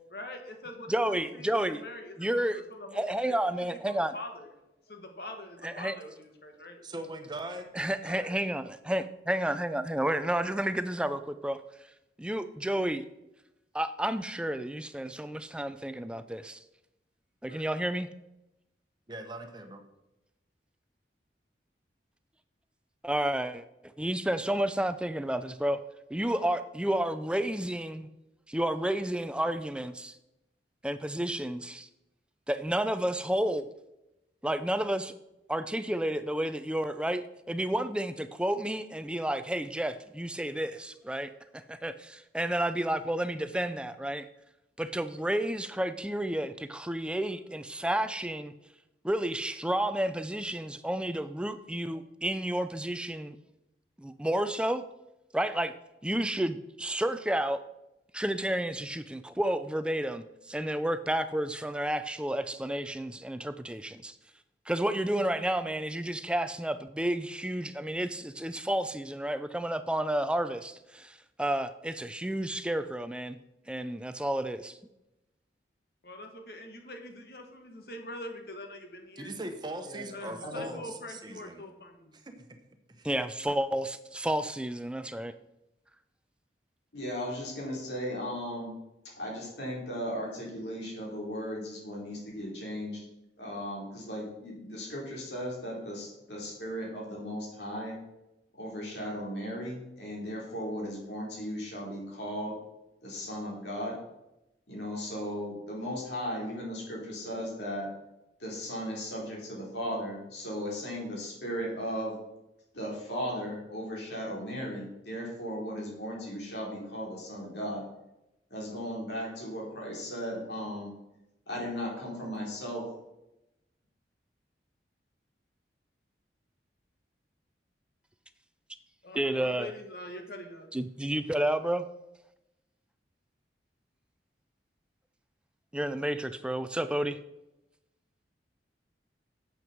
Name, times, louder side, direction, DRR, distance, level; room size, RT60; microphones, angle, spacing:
voice 1, 0.1-3.4 3.9-4.5 4.9-6.8 17.4-17.6 76.0-79.3 80.1-82.2 129.0-130.7, left 1 dB, 60° left, 4 dB, 1.7 m, -44 dB
voice 2, 0.9-1.8 2.2-2.6 2.9-4.1 5.6-6.0 7.7-11.6 12.2-13.0 13.7-16.6 17.4-18.1 23.0-23.6 24.0-25.8 26.1-28.1 28.5-30.2 30.8-31.9 32.5-33.7 34.4-35.1 35.5-44.3 44.8-48.5 49.0-53.4 54.0-54.8 55.3-55.7 56.0-57.6 58.1-64.2 64.7-73.4 73.7-74.8 83.0-85.3 129.1-129.7 130.7-131.9 135.7-137.2, right 1 dB, 5° right, 11 dB, 0.4 m, -31 dB
voice 3, 6.8-7.7 8.0-8.4 19.1-19.8 79.2-81.6 82.1-82.5 82.9-83.1, right 1 dB, 25° right, 5 dB, 1.2 m, -40 dB
voice 4, 86.9-88.7 89.1-93.0 93.4-97.9 98.6-102.6 103.0-104.0 104.7-107.9 108.4-112.1 112.7-117.8 118.5-120.9 121.5-122.8, equal, 75° left, -4 dB, 4.6 m, -36 dB
11.0 x 8.1 x 4.6 m, 0.91 s
head